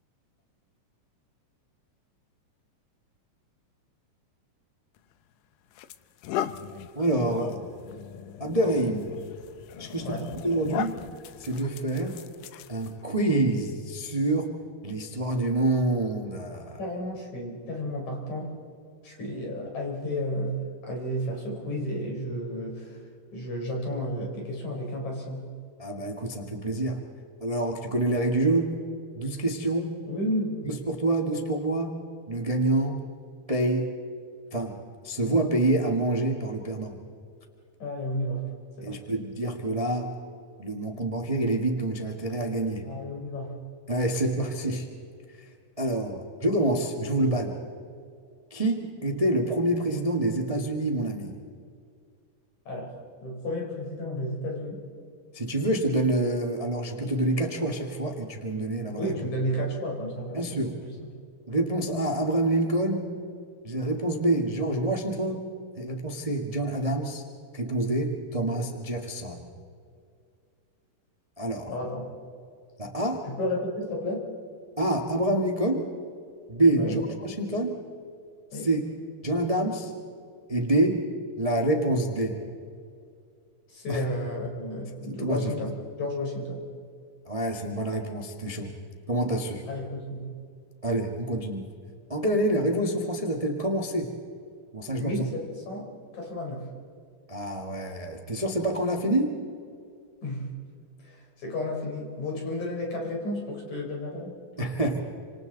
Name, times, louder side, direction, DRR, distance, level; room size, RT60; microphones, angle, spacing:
sound 1, 5.0-5.1 5.7-13.1, left 10 dB, 90° left, 2.3 m, -38 dB
voice 1, 6.9-7.6 8.4-9.2 9.8-10.1 10.4-11.0 11.4-12.2 12.7-14.5 14.8-16.8 25.8-27.0 27.4-28.7 29.1-30.0 30.9-32.0 32.3-33.0 33.5-33.9 34.5-34.8 35.0-37.0 38.8-40.1 40.6-42.9 43.9-44.9 45.4-45.5 45.8-47.5 48.5-51.3 55.3-59.2 60.3-60.8 61.5-63.2 63.6-65.5 65.8-67.2 67.5-69.4 71.4-71.7 72.8-73.2 74.8-75.8 76.5-77.8 78.5-78.8 79.2-79.9 80.5-81.0 81.4-82.4 83.9-84.0 85.1-85.5 87.2-88.7 89.1-89.6 90.8-91.6 92.1-94.1 94.7-95.2 97.3-99.3 104.6-105.0, right 1 dB, 20° right, 2 dB, 1.1 m, -27 dB
voice 2, 16.8-18.5 19.0-20.6 20.8-23.0 23.3-25.5 30.1-30.6 37.8-38.4 38.8-39.2 42.9-43.6 52.7-54.8 59.0-60.4 60.8-60.9 71.7-72.2 73.3-74.3 76.8-77.0 78.5-78.7 83.7-86.7 89.7-90.3 95.0-96.7 100.2-100.5 101.0-104.4, left 1 dB, 65° left, -1 dB, 5.6 m, -32 dB
29.5 x 26.5 x 4.0 m, 2.3 s
omnidirectional pair, 3.5 m